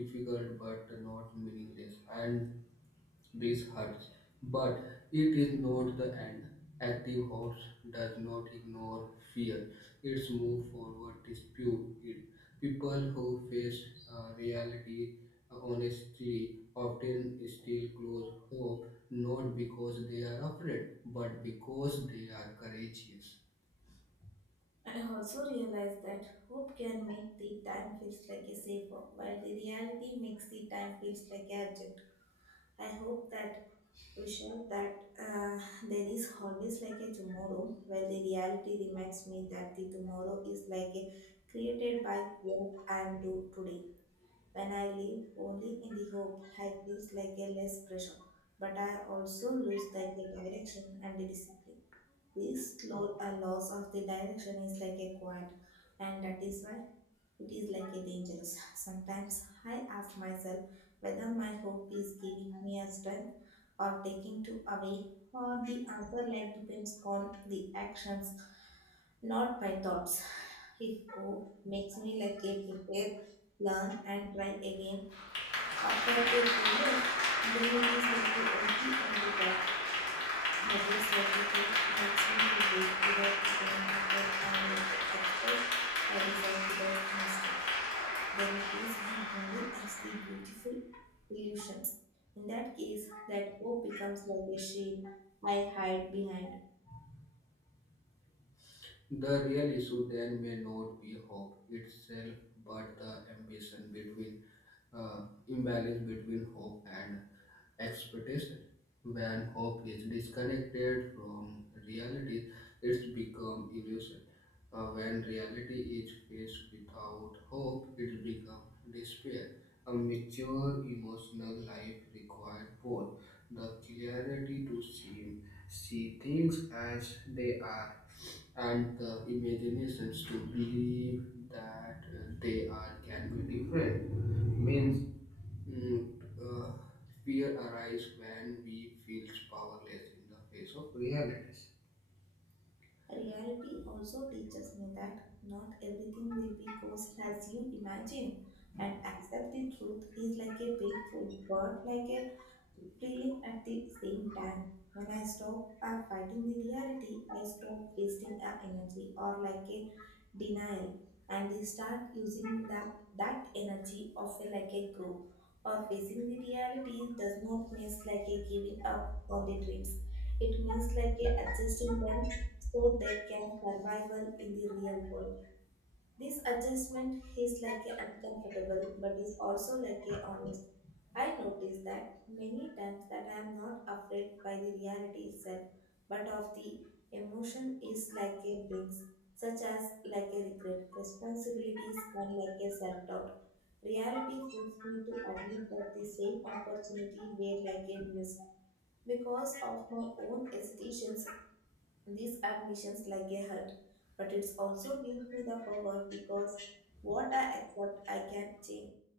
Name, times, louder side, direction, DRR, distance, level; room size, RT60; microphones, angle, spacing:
voice 1, 0.0-2.5 3.3-15.1 15.5-16.5 16.8-18.8 19.1-23.3 33.9-34.2 36.0-36.1 42.1-42.2 50.0-50.1 62.2-62.3 65.6-65.7 76.6-76.7 77.8-77.9 78.6-78.7 93.1-93.2 93.9-94.0 96.9-97.2 98.6-102.3 102.7-108.6 109.0-114.4 114.7-119.5 119.9-141.7 148.7-148.9 150.9-151.0 152.7-152.9 157.3-157.4 173.0-173.1 174.8-174.9 177.6-177.7 180.1-180.2 188.1-188.2 194.1-194.2 194.6-195.2 196.5-196.6 197.2-197.3 206.6-206.7, left 1 dB, 15° left, -3 dB, 0.5 m, -39 dB
voice 2, 24.8-31.9 32.5-33.6 34.2-43.8 44.5-48.1 48.6-51.4 52.3-56.8 57.4-73.3 73.6-75.5 75.8-77.0 77.4-79.7 80.6-87.5 88.3-90.8 91.3-91.9 92.4-95.1 95.4-96.6 143.1-148.4 148.8-152.6 153.0-154.7 154.9-160.9 161.3-165.2 165.6-172.3 172.7-175.3 176.2-180.6 181.1-185.6 186.1-186.8 187.1-189.0 189.4-193.3 193.8-198.3 199.1-201.3 202.1-203.7 204.2-206.6 207.0-208.9, equal, 35° right, -2 dB, 0.5 m, -40 dB
Clapping / Applause, 75.1-90.4, left 1 dB, 70° left, 0.8 m, -33 dB
2.1 x 2.1 x 3.3 m, 0.63 s
head